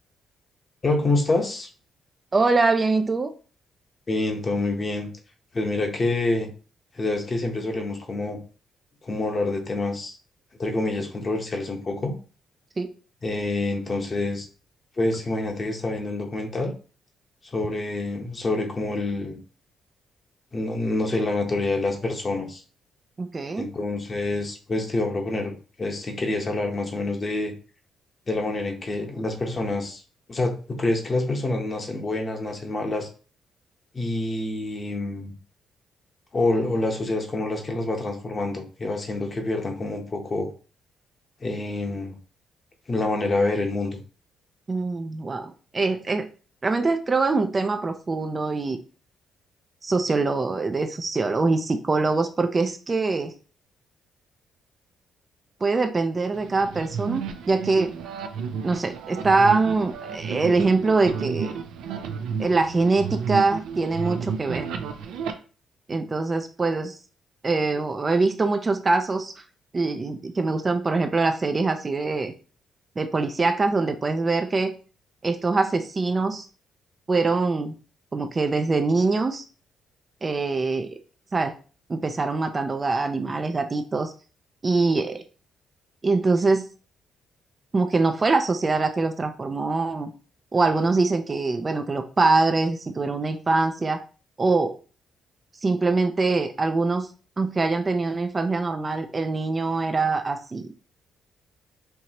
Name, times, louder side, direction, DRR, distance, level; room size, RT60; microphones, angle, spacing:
voice 1, 0.8-1.7 4.1-5.1 5.5-6.5 6.9-8.4 9.0-10.2 10.6-12.1 13.2-14.5 15.0-16.7 17.5-19.4 20.5-22.6 23.6-27.5 28.3-30.0 30.3-33.1 33.9-35.3 36.3-40.5 41.4-42.2 42.9-44.0, left 2 dB, 35° left, 3 dB, 1.0 m, -27 dB
voice 2, 2.3-3.3 12.8-12.9 23.2-23.7 44.7-46.3 46.6-48.8 49.8-53.3 55.6-57.9 58.6-61.5 62.4-64.7 65.9-67.0 67.4-69.3 69.7-72.3 73.0-74.7 75.2-76.4 77.1-77.8 78.1-79.4 80.2-80.9 81.3-81.5 81.9-84.1 84.6-85.2 86.0-86.7 87.7-90.1 90.5-94.0 94.4-94.8 95.6-97.1 97.4-100.7, right 3 dB, 30° right, 6 dB, 0.4 m, -23 dB
sound 1, 56.3-65.3, right 6 dB, 85° right, 0.4 m, -32 dB
4.5 x 2.7 x 2.9 m, 0.37 s
cardioid pair, 90°, 0 cm